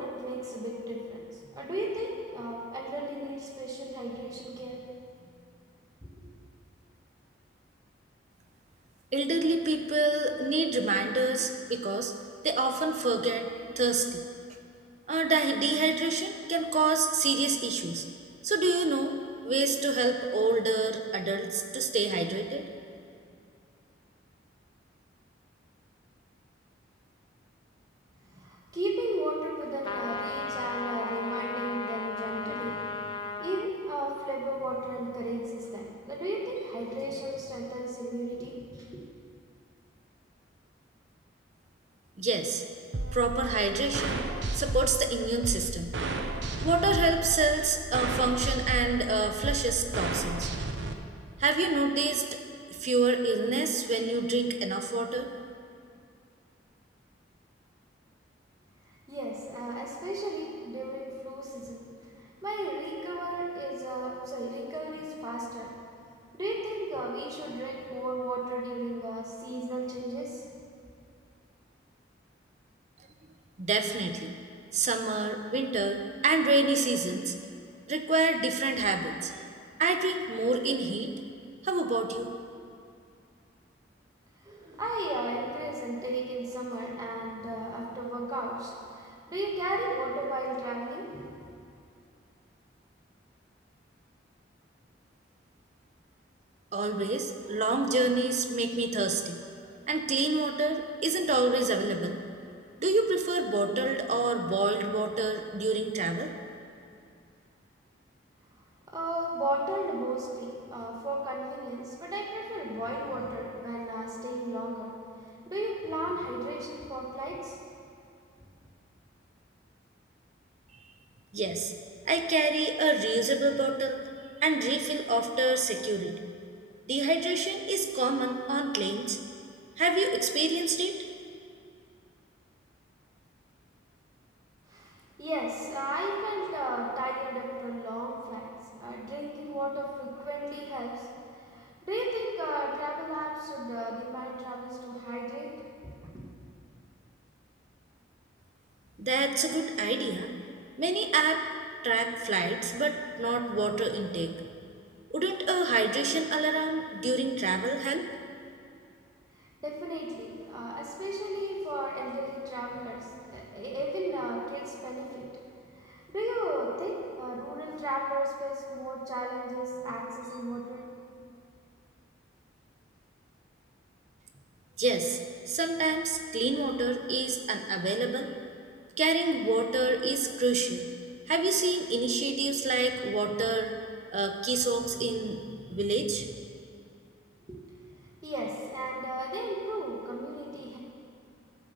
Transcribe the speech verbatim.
it makes a big difference. Uh, do you think uh, elderly need special hydration care? Elderly people need reminders because they often forget thirsty. Uh, de- dehydration can cause serious issues. So, do you know ways to help older adults to stay hydrated? Keeping water within uh, reach and uh, reminding them gently. Even uh, flavor water encourages them. But do you think hydration strengthens immunity? Yes, proper hydration supports the immune system. Water helps cells uh, function and uh, flushes toxins. Have you noticed fewer illness when you drink enough water? Yes, uh, especially during flu season. My recover is uh, sorry, recovery is faster. Do you think uh, we should drink more water during uh, seasonal changes? Definitely. Summer, winter, and rainy seasons require different habits. I drink more in heat. How about you? I uh, increase intake in summer and uh, after workouts. Do you carry water while traveling? Always, long journeys make me thirsty, and clean water isn't always available. Do you prefer bottled or boiled water during travel? Uh, bottled mostly uh, for convenience, but I prefer boiled water when uh, staying longer. Do you plan hydration for flights? Yes, I carry a reusable bottle and refill after security. Dehydration is common on planes. Have you experienced it? Yes, I felt uh, tired after long flights. Uh, drinking water frequently helps. Do you think uh, travel apps should uh, remind travelers to hydrate? That's a good idea. Many apps track flights but not water intake. Wouldn't a hydration alarm during travel help? Definitely, uh, especially for elderly travelers. Uh, even uh, kids benefit. Do you think uh, rural travelers face more challenges accessing water? Yes, sometimes clean water is unavailable. Carrying water is crucial. Have you seen initiatives like water uh, kiosks in village? Yes, and uh, they improve community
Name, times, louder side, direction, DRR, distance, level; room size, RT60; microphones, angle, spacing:
voice 1, 0.0-5.2 6.0-6.3 28.2-32.8 33.4-39.0 59.1-65.7 66.3-70.5 84.4-91.5 108.9-114.9 115.5-117.6 134.7-138.5 138.8-141.1 141.4-145.5 146.0-146.2 159.6-165.2 165.7-170.8 187.5-187.6 188.2-190.8, right 1 dB, 20° right, -1 dB, 1.7 m, -35 dB
voice 2, 9.1-12.1 12.4-14.2 15.1-18.0 18.4-19.2 19.4-22.6 42.2-42.6 43.1-44.2 44.5-46.0 46.6-50.5 51.4-52.2 52.8-55.3 73.6-74.3 74.7-77.3 77.9-79.3 79.8-81.1 81.6-82.3 96.7-99.4 99.9-102.2 102.8-106.3 121.3-121.7 122.1-124.0 124.4-126.2 126.9-129.2 129.8-131.0 149.0-150.3 150.8-151.4 151.8-154.3 155.1-158.0 174.8-175.2 175.5-178.3 179.0-180.9 181.3-183.7 184.1-186.3, right 3 dB, 40° right, 7 dB, 0.7 m, -28 dB
sound 1, 29.8-33.7, left 3 dB, 25° left, 0.3 m, -35 dB
sound 2, 42.9-50.9, right 2 dB, 80° right, 0.9 m, -33 dB
12.5 x 7.9 x 6.6 m, 2.4 s
head